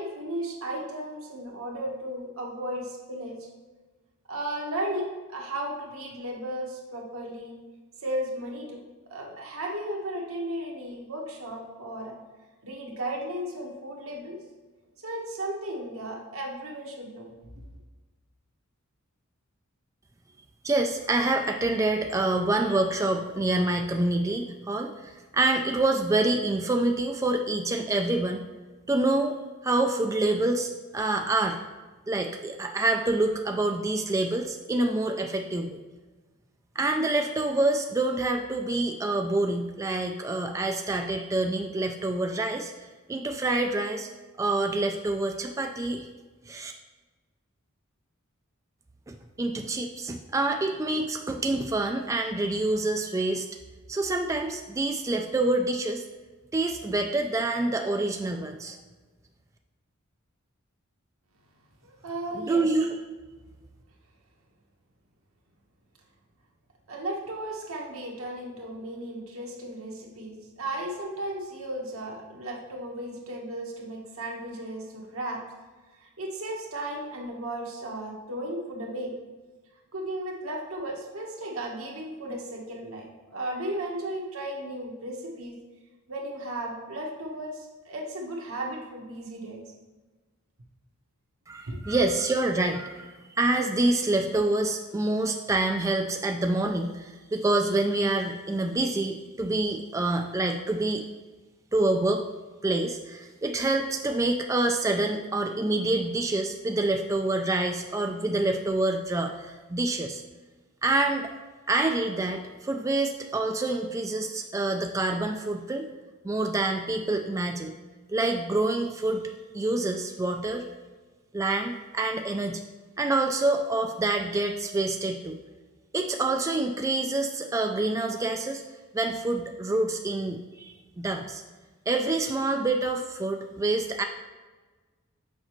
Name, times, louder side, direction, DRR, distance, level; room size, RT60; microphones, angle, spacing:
voice 1, 0.0-3.4 4.3-7.6 8.0-12.1 12.6-14.4 15.0-17.3 61.8-62.6 66.9-75.4 76.0-79.1 79.9-85.5 86.1-89.6 91.7-92.0, right 1 dB, 90° right, -1 dB, 1.2 m, -35 dB
voice 2, 20.6-28.4 28.9-29.4 29.6-31.6 32.1-35.8 36.8-42.7 43.1-44.1 44.4-46.1 46.5-46.7 49.1-53.5 53.9-56.0 56.5-58.8 62.3-62.9 91.5-93.1 93.4-101.0 101.7-102.2 102.6-110.2 110.8-111.3 111.7-115.9 116.2-117.7 118.1-119.2 119.5-120.7 121.3-122.6 123.0-125.4 125.9-128.6 128.9-131.4 131.9-134.0, right 2 dB, 15° right, 4 dB, 0.3 m, -27 dB
6.4 x 5.0 x 3.1 m, 1.3 s
head